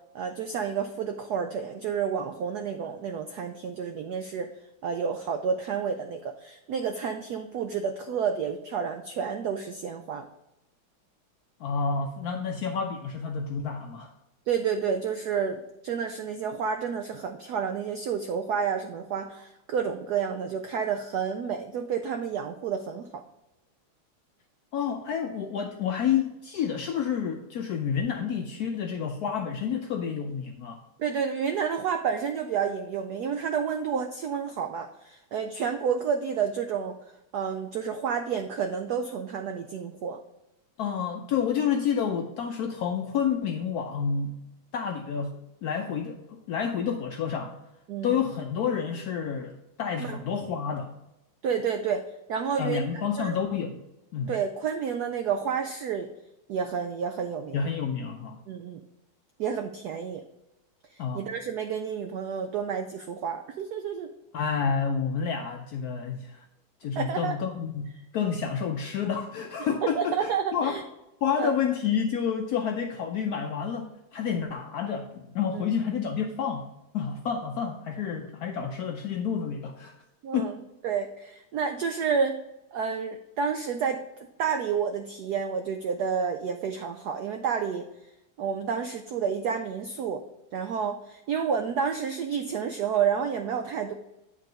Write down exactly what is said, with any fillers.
呃，就像一个 food court 一样，就是网红的那种那种餐厅，就是里面是呃有好多摊位的那个那个餐厅布置的特别漂亮，全都是鲜花。哦，那那鲜花饼是它的主打吗？对对对，就是真的是那些花真的是很漂亮，那些绣球花呀什么花，各种各样的就开得很美，就被他们养护得很好。哦，哎，我我我还记得，是不是就是云南地区的这个花本身就特别有名啊？对对，云南的花本身就比较有有名，因为它的温度和气温好嘛。呃，全国各地的这种嗯，就是花店可能都从它那里进货。嗯，对，我就是记得我当时从昆明往大理的来回的来回的火车上，都有嗯，很多人是带着很多花的，对对对，然后云啊，两个方向都有，嗯，对昆明的那个花市也很也很有名，也很有名哈。嗯嗯，也很便宜。你当啊，时没给你女朋友多买几束花？哎，我们俩这个就是更更更享受吃的，花花的问题就就还得考虑买完了还得拿着，然后回去还得找地儿放啊，算了算了，还是还是找吃的吃进肚子里吧。嗯，对，那就是，嗯、当时在大理我的体验，我就觉得也非常好，因为大理我们当时住的一家民宿，然后因为我们当时是疫情时候，然后也没有太多。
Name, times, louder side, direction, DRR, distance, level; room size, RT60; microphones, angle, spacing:
voice 1, 0.1-4.5 4.8-10.2 14.5-23.2 31.0-37.0 37.3-40.2 47.9-48.1 50.0-50.2 51.4-52.0 52.3-52.9 53.2-53.4 54.3-56.1 56.5-57.6 58.5-58.8 59.4-60.2 61.1-64.1 67.0-67.3 69.8-70.8 71.4-71.5 75.5-75.6 80.2-80.5 80.8-82.4 82.7-84.0 84.4-87.9 88.4-90.2 90.5-93.9, right 7 dB, 85° right, 6 dB, 0.8 m, -30 dB
voice 2, 11.6-14.1 24.7-30.8 40.8-44.4 44.7-47.6 48.0-50.9 52.6-53.8 54.1-54.4 57.5-58.4 61.0-61.2 64.3-66.5 66.8-70.8 71.2-80.0 80.3-80.6, left 7 dB, 90° left, 3 dB, 0.8 m, -29 dB
8.3 x 3.7 x 5.2 m, 0.90 s
omnidirectional pair, 2.3 m